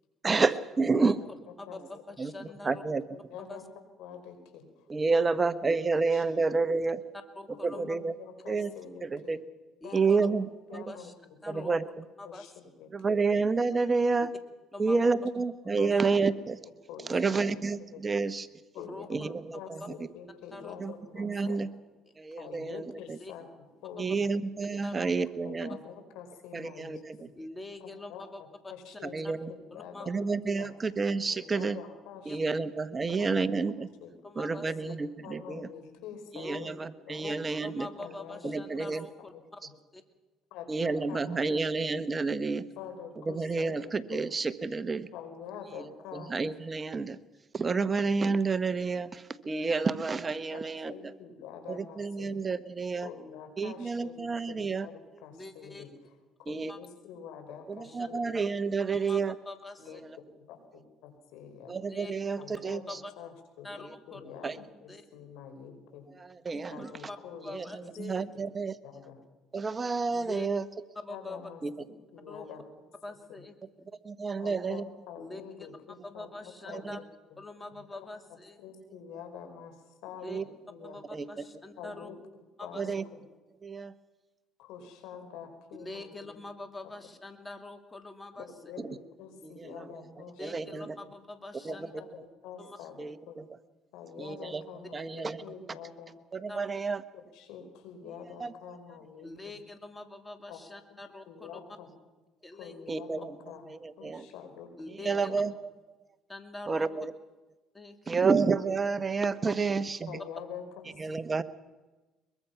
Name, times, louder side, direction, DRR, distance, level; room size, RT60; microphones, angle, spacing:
voice 1, 0.2-1.2 2.2-2.3 2.6-3.0 4.9-7.0 7.6-8.1 8.5-8.7 9.1-9.4 9.9-10.8 11.5-12.0 12.9-14.3 14.8-16.6 17.1-18.5 19.1-19.8 20.8-21.7 22.2-23.2 24.0-25.8 26.5-27.2 29.0-29.5 30.1-31.8 32.3-33.9 34.4-35.7 36.3-37.9 38.4-39.0 40.7-42.6 43.3-45.1 46.1-47.2 47.5-51.1 51.7-53.1 53.6-54.9 56.5-56.7 57.7-59.3 61.7-63.0 64.4-64.6 66.2-66.9 67.5-68.8 69.5-70.6 71.6-71.7 74.0-74.8 76.7-76.8 80.3-80.4 80.8-81.2 82.8-83.0 83.6-83.9 88.8-88.9 89.4-89.8 90.4-91.0 91.6-91.9 93.0-93.4 94.2-94.6 94.9-95.4 96.3-97.0 98.4-98.5 102.9-103.3 103.7-104.2 104.9-105.5 106.7-107.1 108.1-110.1 111.0-111.4, right 4 dB, 30° right, 13 dB, 1.1 m, -30 dB
voice 2, 1.6-2.8 3.4-3.6 7.4-8.0 9.8-10.3 10.9-11.1 11.4-11.7 12.2-12.4 14.7-15.2 15.9-16.0 17.1-17.2 18.8-19.3 20.5-20.7 23.2-23.3 24.0-24.1 24.8-25.1 25.6-25.8 27.3-28.4 28.9-29.3 29.7-30.1 32.3-32.4 33.1-33.2 34.2-35.0 36.4-36.6 37.2-39.6 39.9-40.0 55.3-55.8 56.7-56.8 57.8-58.1 58.3-58.5 58.8-60.0 61.9-62.1 62.9-63.1 63.6-64.2 64.9-65.0 66.5-67.2 67.4-68.2 70.1-70.5 70.9-71.5 72.3-72.5 73.0-73.9 75.2-75.7 76.0-77.0 77.4-78.6 80.2-80.4 80.8-82.1 82.6-82.9 85.8-88.5 90.4-91.9 92.6-92.8 96.5-96.7 99.2-101.6 102.4-102.9 104.8-105.4 106.3-106.9 107.7-108.2 109.5-109.6, left 2 dB, 15° left, 7 dB, 2.7 m, -44 dB
voice 3, 3.3-3.6 4.0-5.5 5.9-6.4 7.7-9.4 9.8-10.3 10.7-11.1 11.5-11.8 12.2-13.2 14.9-15.0 15.6-15.9 16.9-17.3 17.9-18.0 18.7-19.2 19.5-21.6 22.4-23.5 23.8-24.3 25.4-27.3 27.8-29.2 29.5-30.3 30.6-30.7 31.3-32.7 33.0-33.3 34.0-34.1 34.6-35.0 35.2-36.7 37.1-37.4 38.0-38.4 38.7-38.9 39.3-39.7 40.5-41.7 42.8-44.3 45.1-46.3 50.5-50.6 50.9-52.3 53.0-54.9 55.2-55.9 56.4-58.4 59.8-60.0 60.4-61.8 62.4-66.1 66.7-67.6 67.8-67.9 68.3-68.4 68.8-69.2 71.1-71.6 71.9-72.6 73.1-73.4 74.4-76.3 76.6-76.9 77.3-77.4 77.7-78.1 78.6-81.0 81.8-82.2 82.6-83.2 84.6-86.2 86.8-86.9 88.4-91.1 91.6-93.4 93.9-96.2 97.1-99.6 100.5-100.6 101.3-101.9 102.5-103.7 104.0-105.4 110.1-110.9, left 7 dB, 85° left, 7 dB, 4.8 m, -46 dB
22.5 x 22.5 x 5.8 m, 1.2 s
cardioid pair, 90°, 0 cm